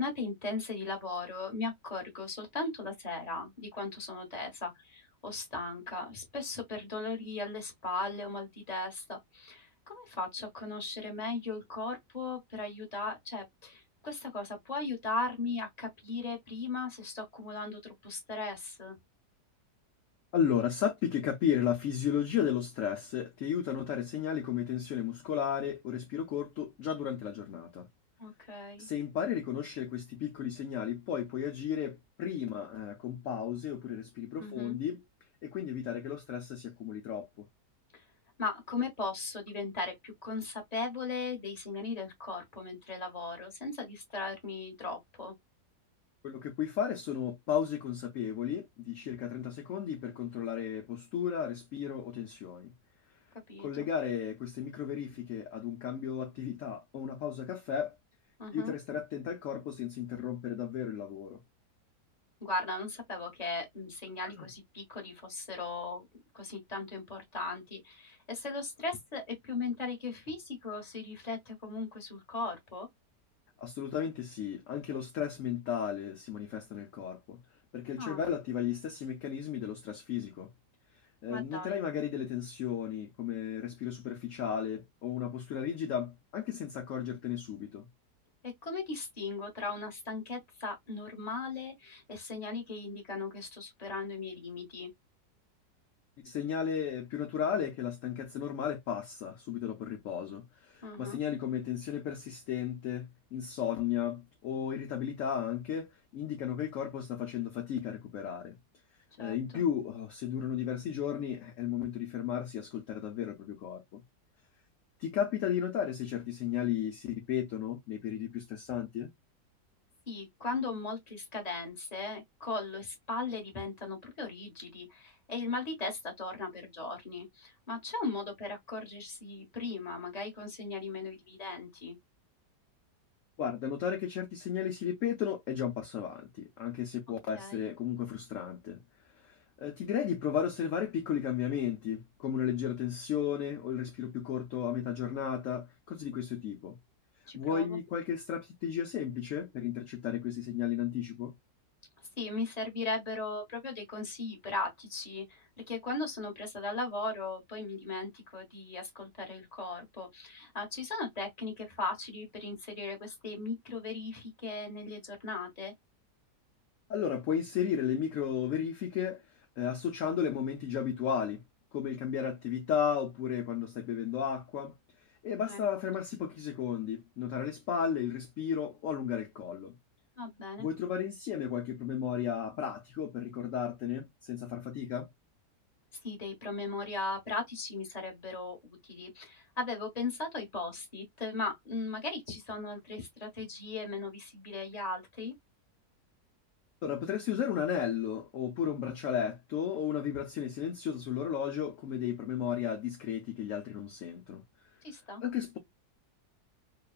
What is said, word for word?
Giornate intense di lavoro mi accorgo soltanto la sera di quanto sono tesa o stanca, spesso per dolori alle spalle o mal di testa. Come faccio a conoscere meglio il corpo per aiutare, cioè, questa cosa può aiutarmi a capire prima se sto accumulando troppo stress? Allora, sappi che capire la fisiologia dello stress ti aiuta a notare segnali come tensione muscolare o respiro corto già durante la giornata. Ok, Se impari a riconoscere questi piccoli segnali, poi puoi agire prima, eh, con pause oppure respiri mhm. profondi e quindi evitare che lo stress si accumuli troppo. Ma come posso diventare più consapevole dei segnali del corpo mentre lavoro, senza distrarmi troppo? Quello che puoi fare sono pause consapevoli di circa trenta secondi per controllare postura, respiro o tensioni. Capito? Collegare queste microverifiche ad un cambio attività o una pausa caffè ti aiuta a restare attenta al corpo senza interrompere davvero il lavoro. Guarda, non sapevo che, mhmm, segnali così piccoli fossero così tanto importanti. E se lo stress è più mentale che fisico, si riflette comunque sul corpo? Assolutamente sì, anche lo stress mentale si manifesta nel corpo, perché il Ah, cervello attiva gli stessi meccanismi dello stress fisico. Eh, ma noterai dai. magari delle tensioni, come respiro superficiale o una postura rigida, anche senza accorgertene subito. E come distingo tra una stanchezza normale e segnali che indicano che sto superando i miei limiti? Il segnale più naturale è che la stanchezza normale passa subito dopo il riposo, ma Mh-mh. segnali come tensione persistente, insonnia o irritabilità anche indicano che il corpo sta facendo fatica a recuperare. Eh, in Certo. più, eh, se durano diversi giorni, è il momento di fermarsi e ascoltare davvero il proprio corpo. Ti capita di notare se certi segnali si ripetono nei periodi più stressanti? Sì, quando ho molte scadenze, collo e spalle diventano proprio rigidi e il mal di testa torna per giorni. Ma c'è un modo per accorgersi prima, magari con segnali meno evidenti? Guarda, notare che certi segnali si ripetono è già un passo avanti, anche se può Ok, essere comunque frustrante. Eh, ti direi di provare a osservare piccoli cambiamenti, come una leggera tensione o il respiro più corto a metà giornata, cose di questo tipo. ci Vuoi provo. qualche strategia semplice per intercettare questi segnali in anticipo? Sì, mi servirebbero proprio dei consigli pratici, perché quando sono presa dal lavoro poi mi dimentico di ascoltare il corpo. Ah, ci sono tecniche facili per inserire queste micro verifiche nelle giornate? Allora, puoi inserire le micro verifiche, eh, associandole a momenti già abituali, come il cambiare attività oppure quando stai bevendo acqua, e basta Ecco, fermarsi pochi secondi, notare le spalle, il respiro o allungare il collo. va bene. Vuoi trovare insieme qualche promemoria pratico per ricordartene senza far fatica? Sì, dei promemoria pratici mi sarebbero utili. Avevo pensato ai post-it, ma mm, magari ci sono altre strategie meno visibili agli altri? Allora, potresti usare un anello, oppure un braccialetto, o una vibrazione silenziosa sull'orologio come dei promemoria discreti che gli altri non sentono. Ci sta. Anche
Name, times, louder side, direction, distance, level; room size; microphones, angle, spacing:
voice 1, 0.0-19.0 28.2-28.9 34.4-34.8 37.9-38.0 38.4-45.3 53.5-53.9 58.4-58.7 62.4-66.0 66.3-72.9 78.0-78.2 81.3-81.8 88.4-94.9 100.8-101.2 109.2-109.6 120.1-132.0 137.3-137.7 147.3-147.8 152.2-165.7 175.4-175.6 180.2-180.7 186.0-195.3 204.8-205.2, left 3 dB, 25° left, 1.1 m, -38 dB
voice 2, 20.3-27.9 28.8-35.0 35.4-37.5 46.2-52.7 53.6-57.9 58.5-61.4 64.4-64.5 73.6-77.4 77.7-80.5 81.2-87.9 96.2-108.6 109.2-114.0 115.0-119.1 133.4-138.8 139.2-146.8 147.3-151.3 166.9-169.2 169.6-171.4 171.7-174.7 175.2-179.7 180.6-185.1 196.8-204.4 205.2-205.6, left 9 dB, 70° left, 0.8 m, -34 dB
3.0 x 2.1 x 2.3 m
omnidirectional pair, 1.8 m